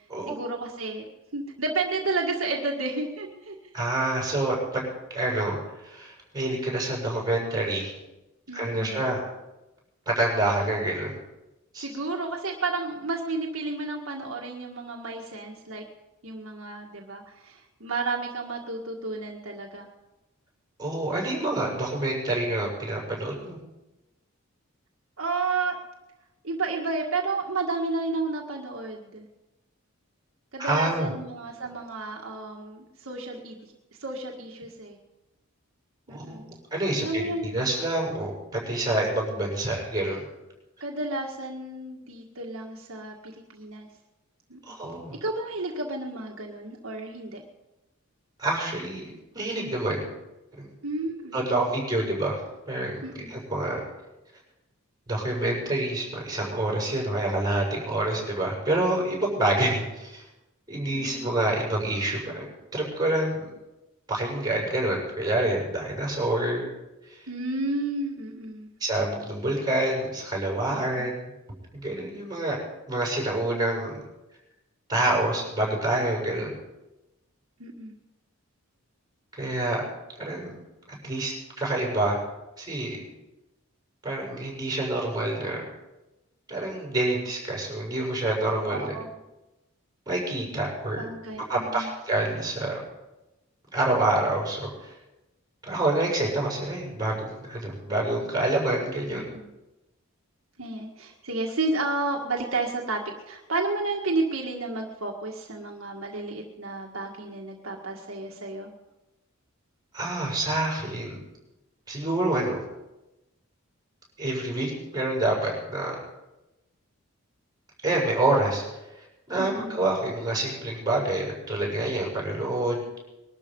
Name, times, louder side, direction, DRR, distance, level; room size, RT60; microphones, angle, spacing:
voice 1, 0.3-3.6 8.5-9.0 11.8-15.8 16.2-19.9 25.2-25.8 26.4-29.3 30.5-33.7 34.0-35.0 36.1-36.6 37.0-37.5 40.8-43.9 44.5-44.6 45.2-47.4 50.8-51.7 53.0-53.3 60.9-61.3 67.3-68.7 70.7-71.1 77.6-77.9 88.7-89.1 90.9-91.9 99.2-99.5 100.6-103.0 103.3-108.7 119.4-119.7, right 3 dB, 65° right, 0 dB, 1.8 m, -31 dB
voice 2, 3.7-5.6 5.8-7.9 8.5-9.2 10.1-11.1 11.7-11.9 20.8-23.6 30.6-31.1 36.1-40.2 44.7-45.2 48.4-50.1 50.6-50.7 51.3-53.8 55.1-60.2 60.7-62.4 62.7-63.5 64.1-66.7 67.1-67.2 68.8-71.1 71.7-72.6 72.9-74.0 74.9-76.6 79.4-79.8 80.2-80.6 81.0-82.2 82.6-83.0 84.0-85.6 86.5-88.9 90.1-91.0 91.5-92.8 93.7-94.9 95.7-99.3 109.9-111.2 111.9-112.6 114.2-116.0 117.8-118.6 119.3-122.8, right 1 dB, 20° right, -3 dB, 6.3 m, -27 dB
21.5 x 12.5 x 5.4 m, 0.99 s
head